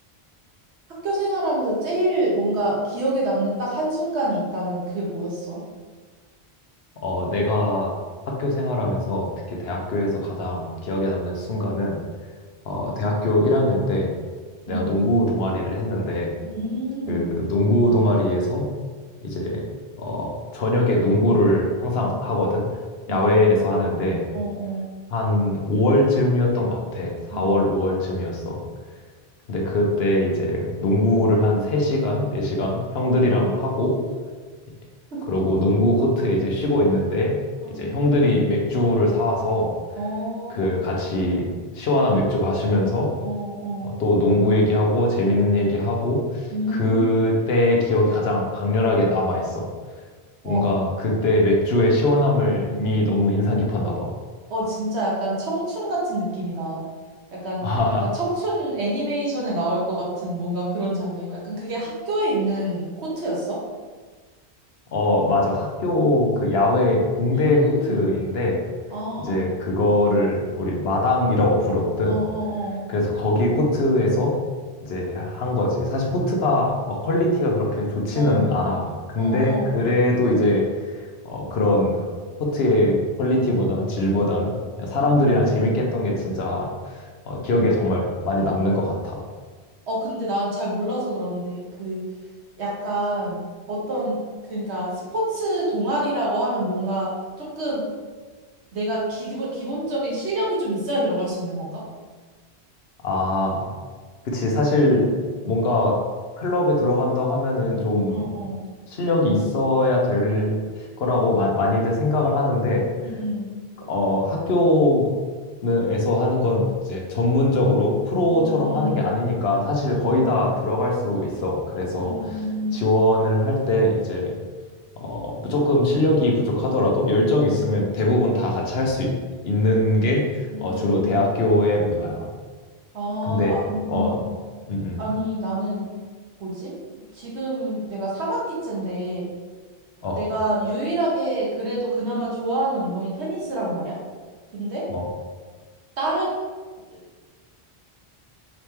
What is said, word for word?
학교 생활하면서 제일 뭔가 기억에 남는 딱 한순간이 있다면 그게 뭐였어? 어, 내가 학교 생활하면서 특히 대학교에서 가장 기억에 남는 순간은 어, 대학교 일 학년 때 내가 농구 동아리를 했는데 그 음, 농구 동아리에서 이제 어, 저녁에 농구를 항상 하거든. 야외에서 하는데 어, 어. 한 오월쯤이었던 것 같아. 사월, 오월쯤이었어. 근데 그때 이제 농구를 한 세 시간, 네 시간 형들이랑 하고 그러고 농구 코트에 이제 쉬고 있는데 이제 형들이 맥주를 사와서 그 어, 같이 시원한 맥주 마시면서 어, 또 농구 얘기하고 재밌는 얘기하고 음, 그때 기억이 가장 강렬하게 남아있어. 뭔가 와. 그때 맥주의 시원함이 너무 인상 깊었나 봐. 어, 진짜 약간 청춘 같은 느낌이다. 약간, 약간 아, 청춘 애니메이션에 나올 것 같은 뭔가 그런 장면. 약간 그게 학교에 있는 코트였어? 어, 맞아. 학교 그 야외 공대 코트인데 이제 아, 그거를 우리 마당이라고 어, 부르거든. 어, 그래서 거기 코트에서 이제 한 거지. 사실 코트가 막 퀄리티가 그렇게 어, 좋지는 않아. 어, 근데 어, 그래도 이제 어, 그런 코트의 퀄리티보다는 질보다는 그냥 사람들이랑 재밌게 했던 게 진짜 어, 기억에 정말 많이 남는 것 같아. 어, 근데 난 잘 몰라서 그러는데, 그, 약간 어떤, 그러니까 스포츠 동아리라고 하면 뭔가 조금 내가 기본, 기본적인 실력이 좀 있어야 들어갈 수 있는 건가? 아, 그치. 사실 뭔가 클럽에 들어간다고 하면은 어, 좀 어, 실력이 있어야 될 거라고 마- 많이들 생각을 하는데 음, 어, 학교에서 하는 건 이제 전문적으로 프로처럼 하는 게 음, 아니니까 사실 거의 다 들어갈 수 있어. 그래서 음, 지원을 할 때 이제 어, 조금 실력이 부족하더라도 열정이 있으면 대부분 다 같이 할 수 있는 게 어, 음. 주로 대학교의 문화야. 아, 근데 어, 음, 음, 음. 아니, 나는 뭐지? 지금 내가 삼 학기째인데 어, 내가 유일하게 그래도 그나마 좋아하는 운동이 테니스란 말이야. 근데 어, 다른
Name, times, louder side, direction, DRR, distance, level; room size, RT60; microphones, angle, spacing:
voice 1, 1.0-5.6 14.7-14.9 16.5-17.2 23.1-23.3 24.3-24.9 27.3-27.6 33.8-34.0 35.1-35.2 37.6-37.9 40.0-40.8 42.9-43.9 46.5-47.1 50.4-50.7 52.8-53.1 54.5-56.8 57.3-57.7 58.0-63.6 67.3-68.0 68.9-69.4 72.0-72.8 78.1-78.7 79.2-79.7 84.9-85.4 89.9-92.0 92.6-93.4 93.7-94.2 94.5-97.1 97.4-97.8 98.7-101.8 108.1-108.6 113.0-113.5 118.3-119.1 119.9-120.2 122.0-122.8 130.5-131.2 132.9-134.2 135.0-135.9 136.4-136.7 137.1-139.3 140.1-144.0 144.5-144.8 146.0-146.4, right 1 dB, 80° right, -5 dB, 1.4 m, -27 dB
voice 2, 7.0-7.9 8.3-12.0 12.7-14.1 14.7-16.3 17.1-18.7 19.2-19.6 20.0-22.7 23.1-24.2 25.1-28.6 29.5-34.0 35.3-37.4 37.7-39.7 40.5-41.5 41.7-43.1 43.8-49.7 50.4-54.1 57.6-58.1 64.9-68.6 69.2-72.2 72.9-74.4 74.8-82.1 82.4-86.9 87.3-89.2 103.0-103.6 104.2-105.1 105.4-105.9 106.4-108.2 108.9-110.6 111.0-112.8 113.9-115.1 115.6-122.4 122.7-124.3 125.0-129.1 129.4-132.3 133.2-133.6 133.9-134.2 134.7-135.0 140.0-140.2 144.9-145.0, left 1 dB, 70° left, -1 dB, 1.0 m, -21 dB
4.0 x 3.1 x 3.3 m, 1.4 s
omnidirectional pair, 1.1 m